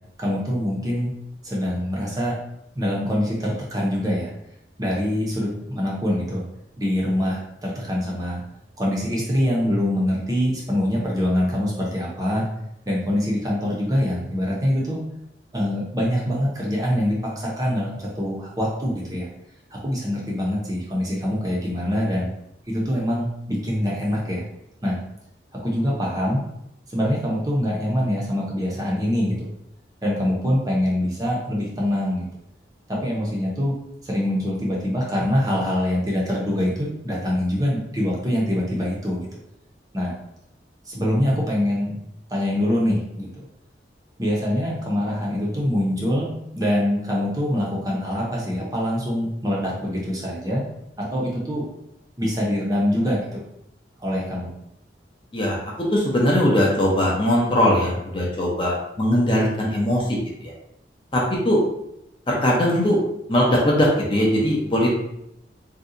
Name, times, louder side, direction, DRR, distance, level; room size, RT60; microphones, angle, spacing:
voice 1, 0.2-1.1 1.4-2.3 2.8-4.3 4.8-6.4 6.8-8.4 8.8-12.4 12.9-15.0 15.5-19.3 19.8-22.3 22.7-24.4 24.8-25.0 25.6-26.4 26.9-29.5 30.0-32.2 32.9-33.8 34.0-39.3 39.9-40.1 40.9-42.0 42.3-43.4 44.2-50.6 51.0-51.6 52.2-53.4 54.0-54.5, equal, 20° right, -4 dB, 0.6 m, -24 dB
voice 2, 55.3-60.5 61.1-61.6 62.3-63.0 63.3-64.9, left 1 dB, 25° left, -3 dB, 0.6 m, -20 dB
2.7 x 2.2 x 3.7 m, 0.79 s
head